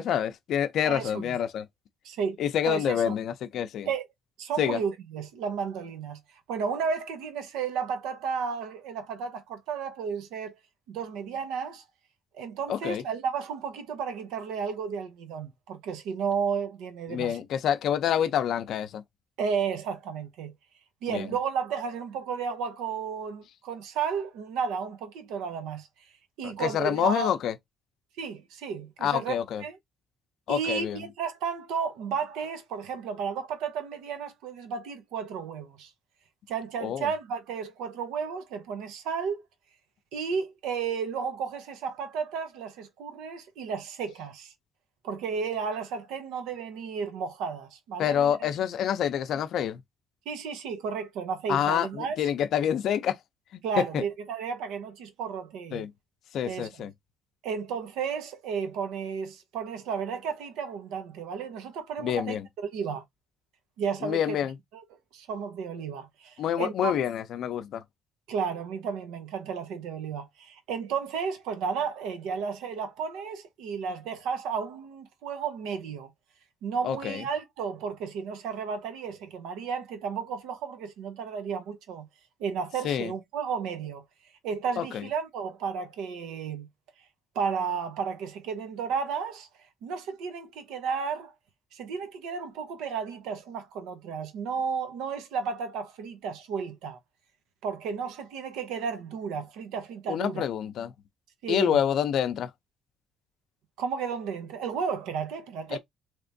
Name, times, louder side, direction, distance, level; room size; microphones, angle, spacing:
voice 1, 0.0-1.7 2.4-3.9 4.6-4.8 12.7-13.0 17.1-19.0 21.1-21.3 26.4-27.5 29.0-29.6 30.5-31.0 36.8-37.1 48.0-49.8 51.5-53.2 53.5-54.0 55.7-55.9 56.3-56.9 62.0-62.5 64.0-64.5 66.4-67.8 76.8-77.2 82.8-83.1 84.8-85.1 100.1-100.9 101.5-102.5 105.7-105.8, left 9 dB, 65° left, 0.5 m, -27 dB
voice 2, 0.8-1.4 2.0-2.4 2.7-3.2 3.8-4.1 4.4-6.2 6.5-10.6 10.9-11.8 12.3-17.4 19.4-20.5 21.0-25.9 26.4-27.3 28.2-29.8 30.5-35.9 36.5-39.4 40.1-44.5 45.0-48.4 50.3-52.2 53.6-55.9 56.4-56.9 57.4-62.4 62.6-63.0 63.8-64.4 64.7-64.8 65.1-67.0 68.3-76.1 76.6-82.1 82.4-84.0 84.4-86.7 87.3-89.5 89.8-91.3 91.7-97.0 97.6-100.4 101.4-101.8 103.8-105.8, right 6 dB, 90° right, 0.8 m, -33 dB
3.3 x 2.9 x 2.6 m
cardioid pair, 110°, 0 cm